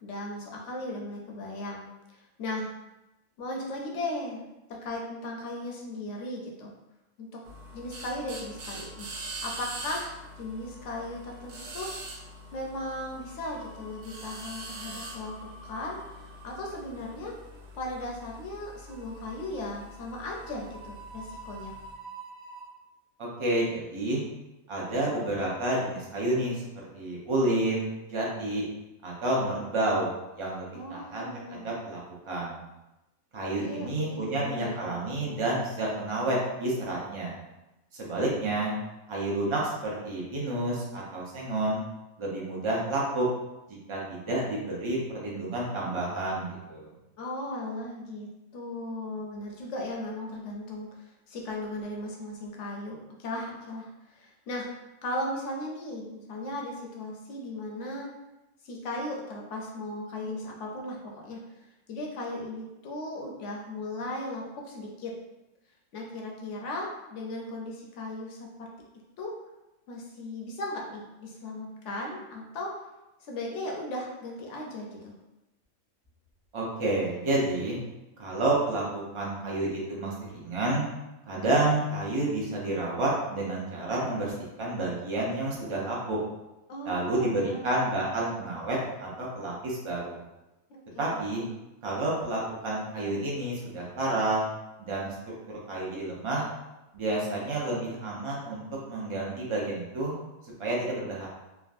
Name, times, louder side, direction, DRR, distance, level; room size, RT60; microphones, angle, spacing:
voice 1, 0.0-2.7 3.4-4.4 4.7-6.7 7.2-7.3 7.7-12.0 12.5-16.0 16.4-17.3 17.7-21.7 30.7-31.8 33.6-34.7 47.2-54.7 55.0-58.1 58.6-61.4 61.9-65.1 65.9-68.7 69.2-69.3 69.9-72.7 73.2-75.1 86.7-87.8 90.7-91.0 91.3-91.5, left 1 dB, 65° left, -1 dB, 0.9 m, -37 dB
sound 1, 7.4-21.9, right 1 dB, 70° right, 0.9 m, -44 dB
sound 2, 10.6-11.4 11.7-11.9 13.1-22.7, right 2 dB, 90° right, 1.2 m, -49 dB
voice 2, 23.2-24.2 24.7-26.6 26.9-28.7 29.0-32.0 32.3-32.6 33.3-37.3 37.9-38.7 39.1-41.8 42.2-43.3 43.7-46.9 76.5-77.8 78.2-80.8 81.3-84.3 84.6-86.2 86.9-90.2 91.0-91.4 91.8-94.4 94.8-95.1 95.5-96.4 96.9-100.1 100.6-101.3, right 2 dB, 40° right, -4 dB, 0.4 m, -30 dB
3.4 x 2.2 x 2.5 m, 0.98 s
omnidirectional pair, 1.4 m